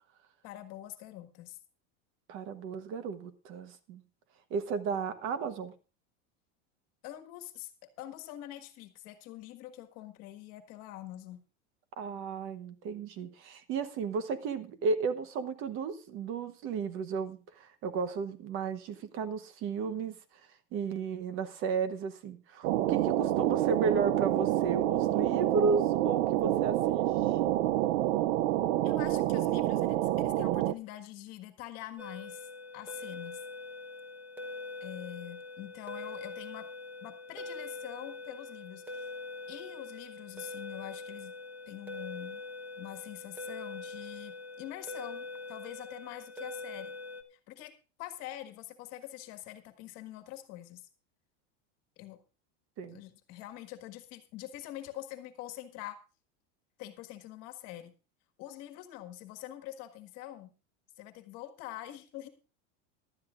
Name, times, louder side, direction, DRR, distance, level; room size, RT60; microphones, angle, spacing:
voice 1, 0.4-1.6 7.0-11.4 28.8-32.5 32.7-33.4 34.8-36.7 37.0-39.1 39.5-41.3 41.7-42.4 42.8-46.9 47.3-47.7 48.0-50.9 52.0-52.2 52.8-56.0 56.8-57.9 58.4-60.5 61.0-62.3, left 14 dB, 45° left, 9 dB, 1.6 m, -45 dB
voice 2, 2.3-4.0 4.5-5.7 12.0-20.2 20.7-27.1 52.8-53.0, right 5 dB, 35° right, 12 dB, 1.1 m, -33 dB
sound 1, 22.6-30.7, right 14 dB, 70° right, 0.6 m, -28 dB
sound 2, 32.0-47.2, left 3 dB, 5° right, 1.0 m, -43 dB
18.0 x 12.0 x 2.5 m, 0.33 s
supercardioid pair, 165°, 37 cm